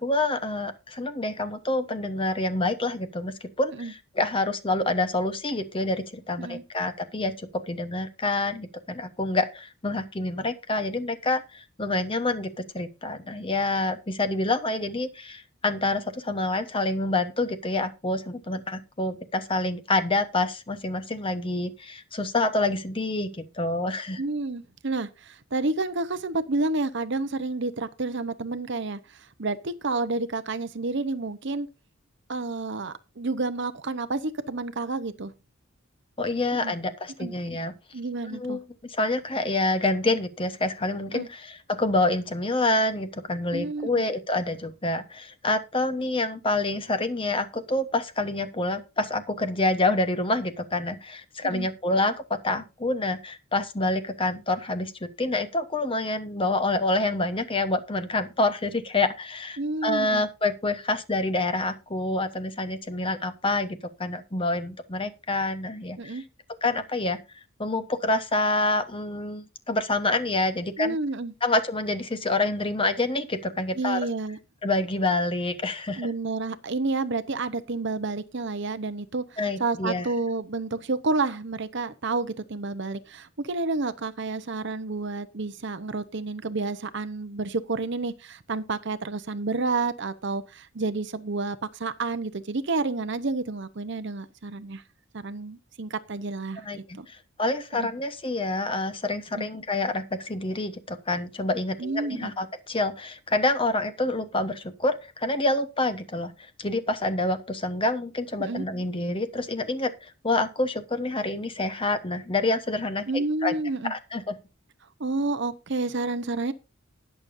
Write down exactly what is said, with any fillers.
Wah, eee, seneng deh kamu tuh pendengar yang baik lah gitu, meskipun Mhm nggak harus selalu ada solusi gitu ya dari cerita mhm mereka, tapi ya cukup didengarkan gitu kan, aku nggak menghakimi mereka, jadi mereka lumayan nyaman gitu cerita. Nah ya bisa dibilang lah ya, jadi antara satu sama lain saling membantu gitu ya, aku sama teman aku, kita saling ada pas masing-masing lagi susah atau lagi sedih gitu. mhm. Nah, tadi kan Kakak sempat bilang ya kadang sering ditraktir sama temen kan ya. Berarti kalau dari Kakaknya sendiri nih mungkin, eee, juga melakukan apa sih ke teman Kakak gitu? Oh iya, Mhm ada mhm. pastinya ya. Gimana Mmm, tuh? misalnya kayak ya gantian gitu ya, sekali-sekali mungkin Mhm. aku bawain cemilan gitu kan, beliin Mmm, kue, itu ada juga. Atau nih yang paling sering ya, aku tuh pas sekalinya pulang, pas aku kerja jauh dari rumah gitu kan, nah sekalinya mhm. pulang ke kota aku, nah pas balik ke kantor habis cuti, nah itu aku lumayan bawa oleh-oleh yang banyak ya buat teman kantor. Jadi kayak Eee, Mmm, kue-kue khas dari daerah aku, atau misalnya cemilan apa gitu kan, aku bawain untuk mereka. Nah ya, mhm. itu kan apa ya, memupuk rasa, mmm, kebersamaan ya. Jadi kan Mmm, mhm. kita nggak cuma jadi sisi orang yang nerima aja nih gitu kan, kita harus Iya, berbagi balik. bener, ah, ini ya berarti ada timbal baliknya lah ya dan itu Nah itu salah dia. satu bentuk syukurlah mereka tahu gitu timbal balik. Mungkin ada nggak Kak kayak saran buat bisa ngerutinin kebiasaan bersyukur ini nih, tanpa kayak terkesan berat atau jadi sebuah paksaan gitu, jadi kayak ringan aja gitu ngelakuinnya, ada nggak sarannya? Saran singkat aja lah Nah, iya. gitu. Paling Mhm sarannya sih ya, eee, sering-sering mhm. kayak refleksi diri gitu kan. Coba ingat-ingat nih Mmm, hal-hal kecil. Kadang orang itu lupa bersyukur karena dia lupa gitu loh. Jadi pas ada waktu senggang mungkin coba mhm. tenangin diri, terus ingat-ingat, "Wah aku syukur nih hari ini sehat." Nah, dari yang sederhana kayak gitu aja, Mmm, mhm. Kak. Oh, oke, saran-sarannya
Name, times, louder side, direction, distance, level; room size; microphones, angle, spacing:
voice 1, 0.0-24.2 36.2-37.7 38.2-66.2 66.6-67.2 67.6-71.0 71.4-74.0 74.6-76.1 79.4-80.1 96.6-113.5 113.8-114.3, left 2 dB, 25° left, 1.1 m, -27 dB
voice 2, 24.2-29.0 29.4-31.7 32.3-35.3 36.6-36.7 37.2-37.3 37.9-38.6 41.1-41.3 43.5-43.9 51.4-51.7 59.6-60.2 66.0-66.2 70.8-71.3 73.8-74.4 76.0-94.8 95.1-96.6 96.9-97.1 97.7-97.9 99.3-99.5 101.8-102.3 108.4-108.6 113.1-113.9 115.0-116.5, right 3 dB, 55° right, 0.9 m, -30 dB
19.5 x 7.0 x 2.7 m
head